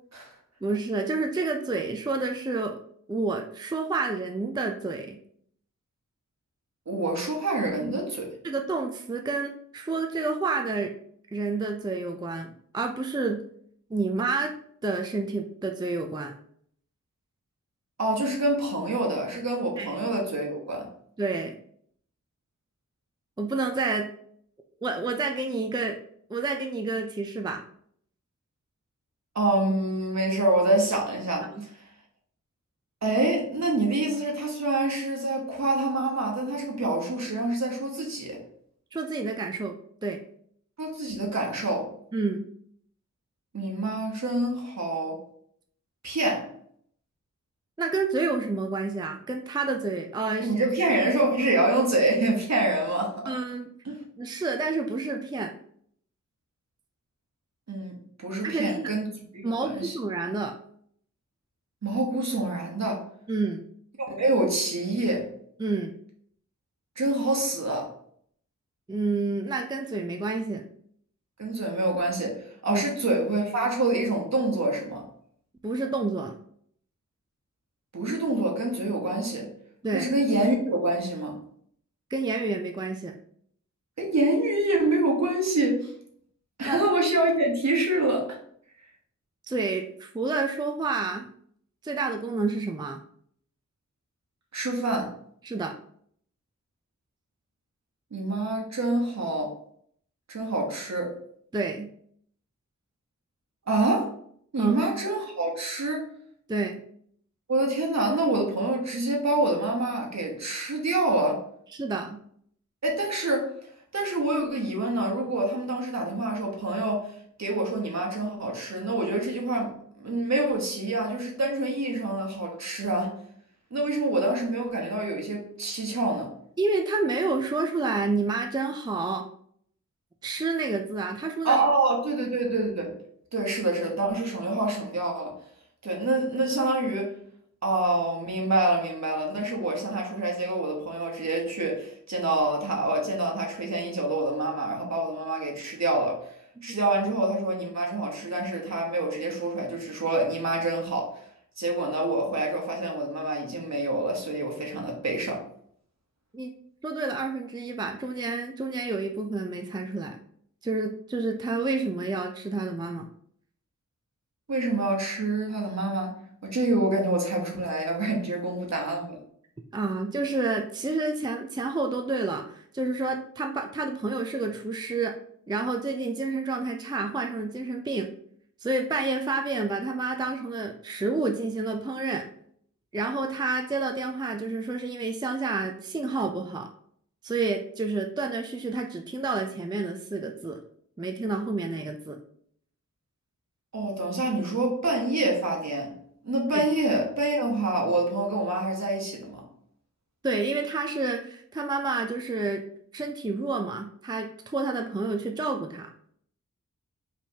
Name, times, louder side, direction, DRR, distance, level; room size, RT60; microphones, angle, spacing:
voice 1, 0.6-2.8 3.1-5.2 8.4-10.9 11.3-13.4 13.9-14.5 14.8-16.3 19.8-20.0 21.2-21.6 23.4-24.1 24.8-26.0 26.3-27.6 31.5-31.7 38.9-39.8 40.0-40.2 42.1-42.5 47.8-50.5 53.3-53.7 54.2-55.5 58.4-58.9 59.4-60.5 63.3-63.6 65.6-65.9 68.9-70.6 72.7-72.8 75.6-76.3 79.8-80.1 82.1-83.2 86.6-86.8 89.5-91.3 91.8-93.0 95.4-95.7 101.5-101.9 104.6-104.8 106.5-106.8 111.7-112.2 126.6-129.3 130.2-131.6 146.6-146.8 156.3-156.5 156.8-160.2 160.6-163.1 169.7-175.2 175.5-178.1 178.6-182.3 182.9-186.7 187.2-190.6 191.0-192.2 196.5-196.7 200.2-202.6 202.9-205.9, right 3 dB, 15° right, 3 dB, 0.4 m, -29 dB
voice 2, 6.9-8.3 18.0-20.9 29.3-31.8 33.0-38.4 40.8-41.9 43.5-45.2 46.0-46.5 50.4-53.3 53.8-54.0 57.7-57.9 58.2-59.1 59.3-60.0 61.8-63.0 64.0-65.3 67.0-67.9 71.4-75.0 77.9-79.5 79.9-81.4 84.0-85.9 86.6-88.4 94.5-95.1 98.1-99.5 100.3-101.1 103.7-104.1 104.5-106.1 107.5-111.4 112.8-113.5 113.9-117.1 117.4-123.2 123.7-126.3 131.4-132.9 133.3-135.3 135.8-137.1 137.6-146.3 146.6-151.2 151.6-155.4 164.5-169.2 193.7-195.9 196.2-199.4, right 2 dB, 60° right, 0 dB, 1.2 m, -26 dB
5.3 x 3.3 x 2.8 m, 0.63 s
wide cardioid pair, 95°, 31 cm